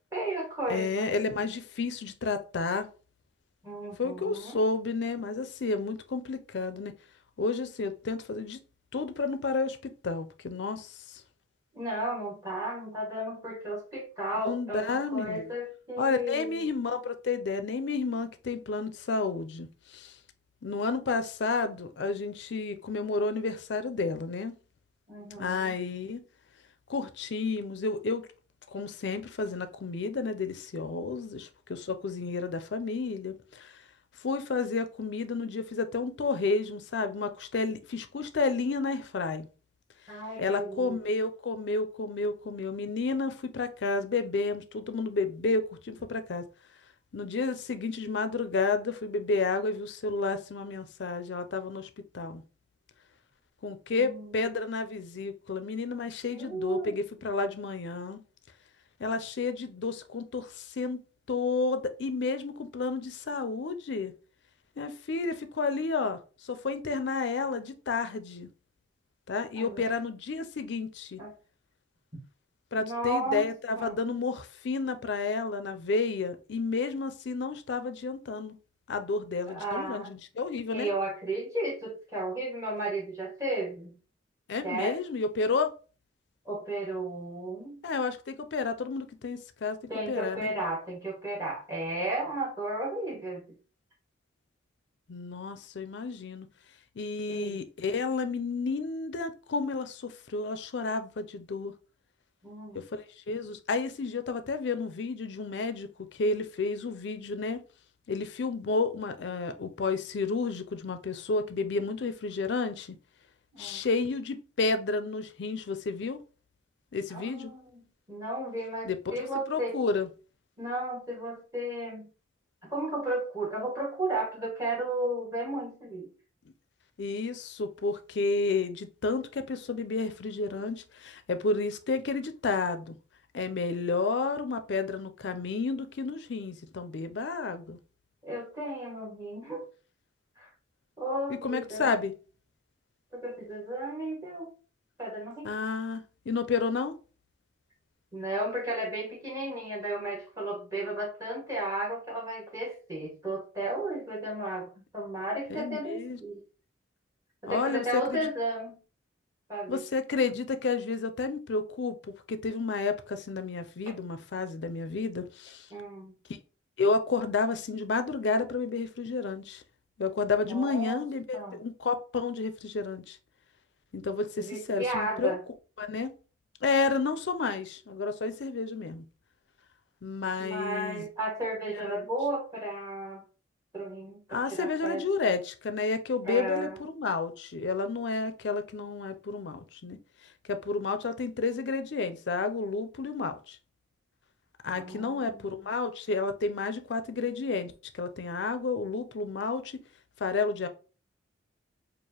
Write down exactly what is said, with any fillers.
Feia coisa. É, ela é mais difícil de tratar. Foi o que eu Uhum. soube, né? Mas assim, é muito complicado, né? Hoje, assim, eu tento fazer de tudo para não parar em hospital, porque, nossa, Não, não tá, não tá dando porque o hospital não é uma dá, menina. coisa Olha, nem minha que. irmã, para ter ideia, nem minha irmã que tem plano de saúde. No ano passado, a gente comemorou o aniversário dela, né? Uhum. Aí curtimos, eu, eu, como sempre, fazendo a comida, né, deliciosas, porque eu sou a cozinheira da família. Fui fazer a comida no dia, eu fiz até um torresmo, sabe? Uma costela, fiz costelinha na airfry. Ai, Ela delícia. comeu, comeu, comeu, comeu. Menina, fui para casa, bebemos, todo mundo bebeu, curtimos, foi para casa. No dia seguinte, de madrugada, fui beber água e vi o celular assim, uma mensagem. Ela estava no hospital. Com o quê? Hum. Pedra na vesícula. Menina, mas cheia de dor. Uh, Peguei, fui para lá de manhã. Ela cheia de dor, se contorcendo toda. E mesmo com plano de saúde. Minha filha ficou ali, ó. Só foi internar ela de tarde, tá? E operar no dia seguinte. ah, Pra tu ter ideia, tava Nossa. dando morfina pra ela na veia e mesmo assim não estava adiantando a dor dela de tão grande. Ah, Gente, é horrível, né? eu acredito que é horrível. Meu marido já teve, É certo? mesmo? E operou? Operou. É, eu acho que tem que operar. Todo mundo que tem esse caso tem que Tem que operar, né? operar, tem que operar. É uma dor horrível. Nossa, eu imagino. E E, ela, menina, como ela sofreu, ela chorava de dor. Eu hum, falei, Jesus. Aí esse dia eu tava até vendo um vídeo de um médico que ele fez o vídeo, né? Ele filmou uma, eh, o pós-cirúrgico de uma pessoa que bebia muito refrigerante, hum. cheio de pedra nos rins. Você viu esse vídeo? Ah, não vi, mas Depois se você você. procura. Não, se você. Como que eu procuro? Eu vou procurar, porque eu quero ver muito esse vídeo. Isso, porque de tanto que a pessoa bebia refrigerante, é por isso que tem aquele ditado: é melhor uma pedra no caminho do que nos rins. Então beba água. Eu tenho no rim. E Oh, como é que tu vida. sabe? Porque eu fiz o exame e deu. Pedra no rim. Ah, e não operou não? Não, porque ela é bem pequenininha. Daí o médico falou: beba bastante água que ela vai descer. Estou até hoje bebendo água. Tomara que É já tenha mesmo. descido. Eu tenho que fazer Olha, você até outro acredita, exame para ver. você acredita que às vezes eu até me preocupo, porque teve uma época assim da minha vida, uma fase da minha vida, Hum. que eu acordava assim de madrugada para beber refrigerante. Eu acordava de manhã beber Nossa, um copão de refrigerante. Então, vou te ser sincera, isso me viciada. preocupa, né? Era, não sou mais, agora só em cerveja mesmo. Mas Mas a cerveja ela é realmente. boa para o rim, para A tirar cerveja ela é pedra. diurética, né? E a que eu bebo ela é É, puro malte. Ela não é aquela que não é puro malte, né? Que a puro malte ela tem três ingredientes: a água, o lúpulo e o malte. A que não é puro hum, malte, ela tem mais de quatro ingredientes, que ela tem a água, o lúpulo, o malte, farelo de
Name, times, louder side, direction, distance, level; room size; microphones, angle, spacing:
voice 1, 0.1-1.1 3.6-4.6 11.7-16.6 25.1-25.7 40.1-41.0 53.9-54.5 56.3-56.9 69.5-69.8 71.2-71.3 72.7-73.5 73.7-74.0 79.5-80.1 80.7-83.9 84.6-85.0 86.4-87.8 89.9-93.4 97.3-97.6 102.4-102.8 113.5-113.8 117.1-119.8 120.6-122.1 122.6-126.1 138.2-139.7 140.4-140.5 141.0-141.9 143.1-144.5 145.0-145.5 148.1-156.4 157.4-158.8 159.5-159.8 165.7-166.1 170.5-171.0 171.3-171.6 174.4-175.4 180.4-183.2 183.7-185.0 186.2-186.8 194.7-195.7, right 1 dB, 15° right, 1.7 m, -34 dB
voice 2, 0.7-2.9 4.0-6.9 7.4-8.6 8.9-11.2 14.4-15.5 16.0-20.1 20.6-24.5 25.4-26.2 26.9-28.2 28.7-33.8 34.2-39.5 40.4-46.4 47.1-52.4 53.6-58.2 59.0-61.0 61.3-64.1 64.8-68.5 69.3-71.2 72.7-78.5 78.9-80.9 84.5-85.7 87.8-89.8 90.1-90.5 95.1-96.5 97.0-101.7 102.7-107.6 108.1-113.0 113.6-116.2 116.9-117.5 118.8-119.0 119.5-120.1 127.0-133.0 133.3-137.8 141.4-142.1 145.4-147.0 155.6-156.2 157.5-158.2 159.7-162.0 162.3-165.7 166.8-169.6 170.0-173.2 173.9-175.3 175.8-176.1 176.6-179.0 180.0-181.1 181.8-182.0 184.3-190.0 190.5-193.6 194.6-199.8 200.2-200.7, left 4 dB, 60° left, 0.4 m, -31 dB
4.6 x 2.5 x 2.9 m
head